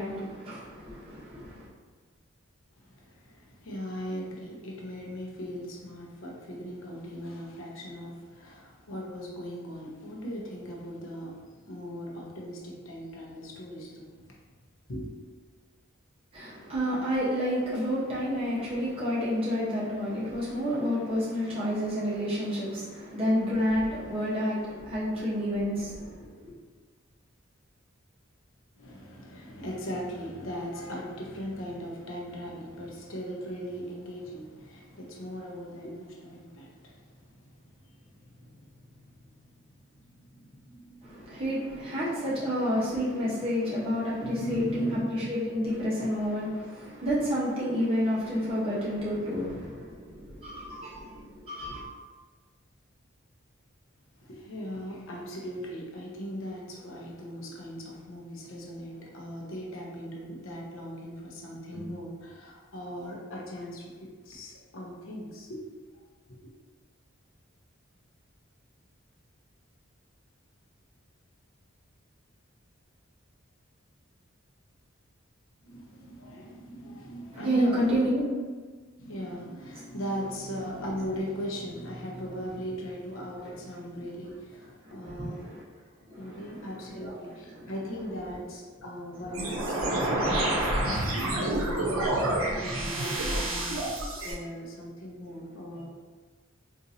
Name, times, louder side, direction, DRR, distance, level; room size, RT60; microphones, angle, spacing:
voice 1, 0.0-1.7 16.3-26.3 41.0-51.8 77.3-78.2 80.2-80.6 81.0-81.1 85.0-85.6 86.1-88.3 89.1-89.6 90.4-91.0 91.3-91.6, equal, 25° right, -9 dB, 0.9 m, -30 dB
voice 2, 2.8-14.3 14.9-15.1 28.8-39.4 40.0-41.4 41.9-42.1 42.3-42.4 44.2-45.3 51.7-51.8 54.2-65.6 65.9-66.0 75.6-78.1 79.0-85.5 86.1-93.9 94.2-95.9, equal, 70° left, -2 dB, 0.6 m, -39 dB
sound 1, 89.3-94.3, right 1 dB, 80° right, 0.7 m, -28 dB
3.9 x 2.5 x 2.7 m, 1.4 s
head